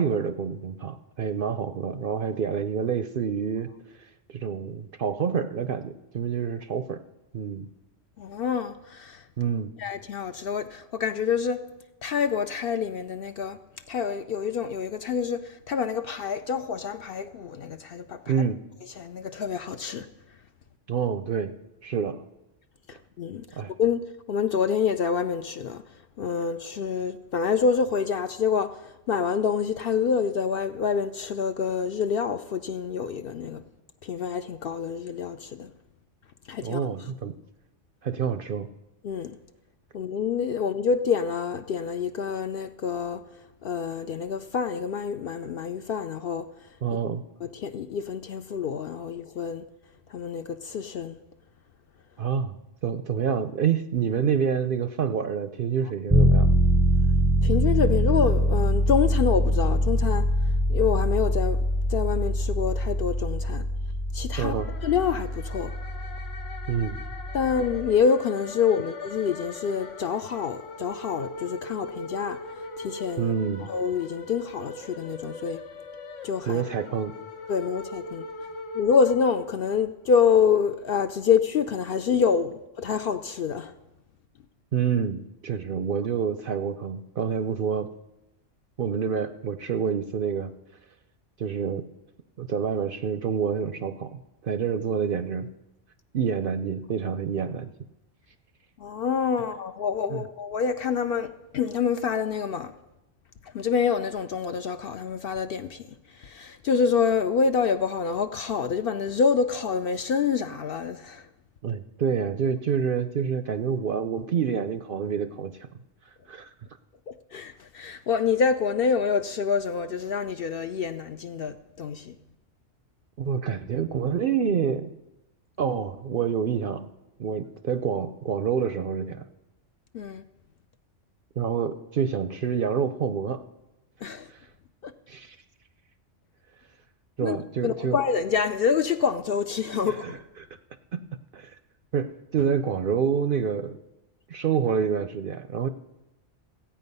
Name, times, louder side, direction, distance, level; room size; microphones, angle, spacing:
voice 1, 0.0-3.7 4.3-7.0 7.3-7.7 9.4-9.7 18.3-18.6 20.9-21.5 21.8-22.2 23.6-23.7 36.6-37.3 38.0-38.7 46.8-47.2 52.2-52.6 52.8-56.5 64.4-64.7 66.7-67.0 73.2-73.7 76.5-77.1 84.7-87.9 88.8-90.5 91.4-91.9 92.4-95.5 96.1-97.7 100.1-100.2 111.6-115.7 116.3-116.5 123.2-124.9 125.6-126.9 127.2-129.2 131.4-133.4 134.3-134.4 135.1-135.4 137.2-138.0 139.9-140.2 140.9-141.0 141.3-141.6 141.9-143.8 144.3-145.7, right 7 dB, 60° right, 0.6 m, -27 dB
voice 2, 8.2-9.3 9.8-11.6 12.0-13.6 13.9-18.3 19.0-20.1 22.9-25.8 26.2-33.6 34.0-35.7 36.5-36.8 39.0-39.4 39.9-43.2 43.6-46.5 47.4-49.6 50.1-51.2 57.4-60.3 60.7-61.6 61.9-63.7 64.1-65.8 67.3-72.4 72.8-73.3 73.7-75.6 76.2-76.6 77.5-78.2 78.7-83.7 98.8-102.7 103.4-105.9 106.1-111.3 117.1-122.2 129.9-130.2 134.0-134.3 134.8-134.9 137.2-137.4 137.6-140.2, left 6 dB, 60° left, 0.6 m, -27 dB
sound 1, 56.1-68.0, right 1 dB, 5° right, 0.5 m, -24 dB
sound 2, 64.6-79.9, left 2 dB, 85° left, 1.4 m, -41 dB
15.0 x 8.8 x 5.4 m
omnidirectional pair, 1.3 m